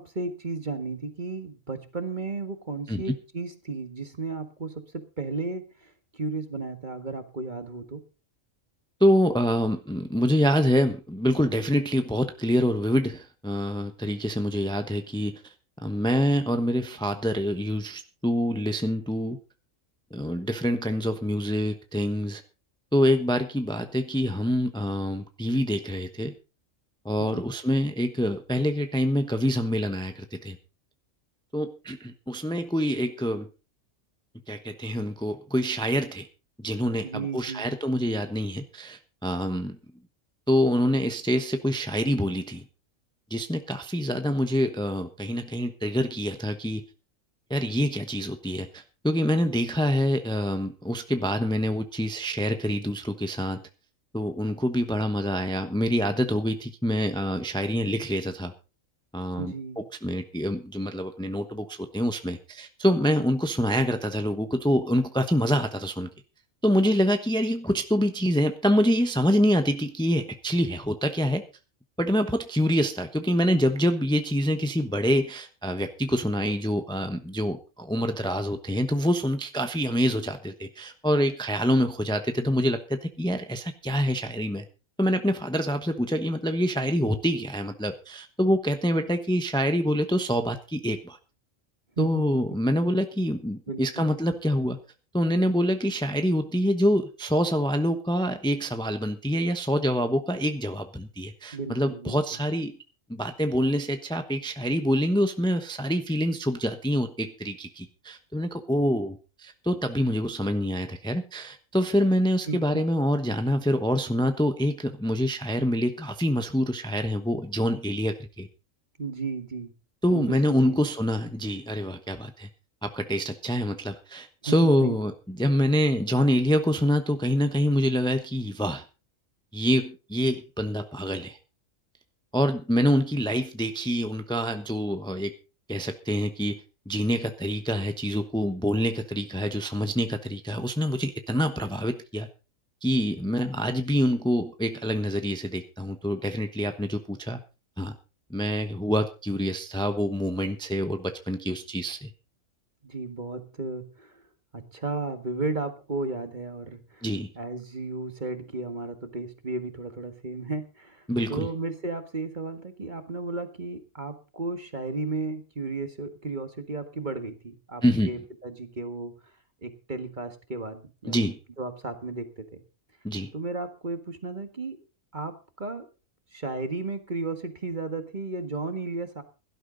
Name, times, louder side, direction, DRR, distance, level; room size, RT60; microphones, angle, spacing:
voice 1, 0.0-8.0 27.2-27.4 37.0-37.7 59.4-59.8 92.0-92.1 93.7-94.1 101.5-102.2 112.5-112.7 119.0-119.7 120.1-120.8 124.4-125.0 152.8-154.1 154.5-157.0 157.4-169.1 169.6-171.3 171.6-172.6 173.3-174.8 175.1-175.9 176.3-179.2, right 3 dB, 35° right, 8 dB, 1.8 m, -34 dB
voice 2, 9.0-15.5 15.8-19.4 20.1-22.4 22.9-26.3 27.0-30.6 31.5-33.5 34.5-36.3 36.6-39.8 40.5-42.6 43.3-46.8 47.5-53.6 54.1-58.5 59.1-66.1 66.6-71.4 72.0-84.6 85.0-91.2 92.0-94.8 95.1-102.8 103.1-118.5 120.0-122.5 122.8-128.8 129.5-131.4 132.3-135.4 135.7-142.3 142.8-147.4 147.8-148.0 148.3-152.1 157.0-157.3 161.1-161.5 167.8-168.1 171.0-171.4 173.0-173.3, equal, 5° left, 7 dB, 1.0 m, -26 dB
17.0 x 12.0 x 4.0 m, 0.32 s
omnidirectional pair, 1.3 m